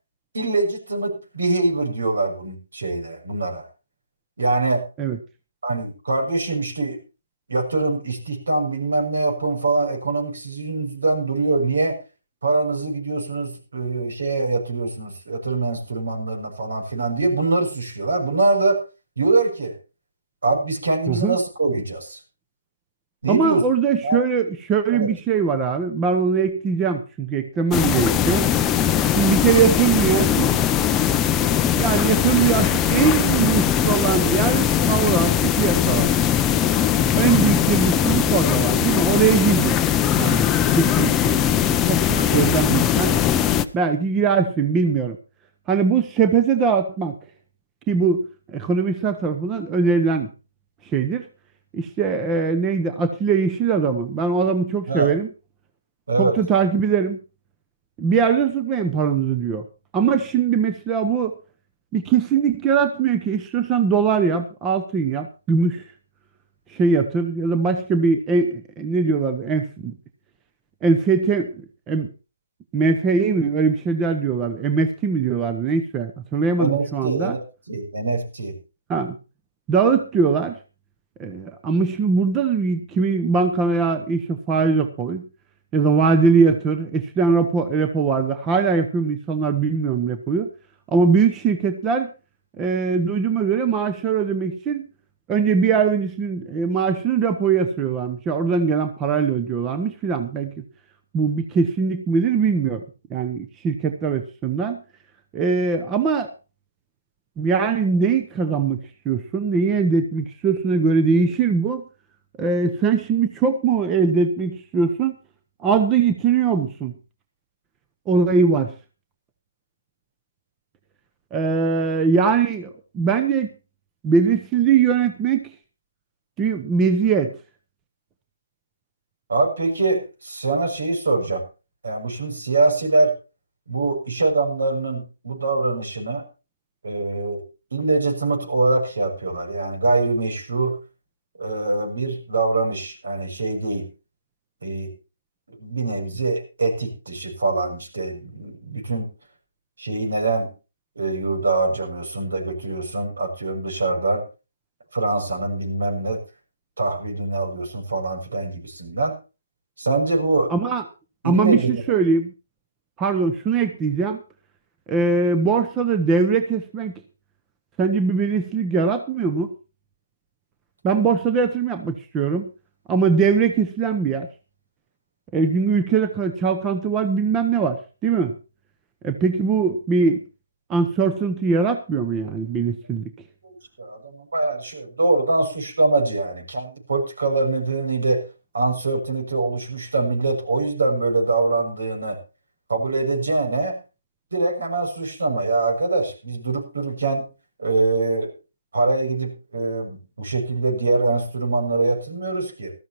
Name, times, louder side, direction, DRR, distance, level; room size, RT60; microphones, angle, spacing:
voice 1, 0.3-3.7 4.4-4.8 5.6-7.0 7.5-12.0 12.4-18.8 19.2-19.8 20.4-22.2 23.2-23.6 24.0-24.2 24.9-25.1 42.3-42.4 54.9-55.1 56.1-56.4 76.6-78.6 129.3-131.4 131.8-133.1 133.7-136.3 136.8-137.4 137.7-140.8 141.4-143.9 144.6-144.9 145.5-149.1 149.8-150.5 151.0-154.2 154.9-156.2 156.8-159.2 159.8-160.5 161.2-161.8 183.8-188.2 188.5-192.2 192.7-193.8 194.3-197.2 197.6-198.3 198.7-202.7, right 3 dB, 80° right, 3 dB, 7.2 m, -23 dB
voice 2, 21.1-21.4 23.3-28.5 29.1-30.5 31.8-36.1 37.1-39.8 40.1-43.1 43.7-45.2 45.7-47.1 47.9-50.3 50.9-51.3 51.7-55.3 56.2-57.2 58.0-59.6 59.9-61.4 61.9-65.8 66.7-69.9 70.8-72.1 72.7-77.4 78.9-79.2 79.7-80.6 81.2-85.2 85.7-90.5 90.9-92.1 92.6-94.8 95.3-100.5 101.1-102.8 103.1-104.8 105.3-106.3 107.4-108.8 109.0-111.8 112.4-115.2 115.6-116.9 118.1-118.7 121.3-123.5 124.0-125.5 126.4-127.4 160.5-160.8 161.2-162.3 163.0-164.2 164.9-166.9 167.8-169.5 170.8-172.5 172.9-174.3 175.3-178.3 179.0-180.2 180.7-183.1, right 5 dB, 15° right, 7 dB, 0.9 m, -21 dB
sound 1, 27.7-43.6, left 9 dB, 10° left, 0.6 m, -20 dB
18.5 x 14.0 x 3.1 m, 0.31 s
hypercardioid pair, 165°, 0 cm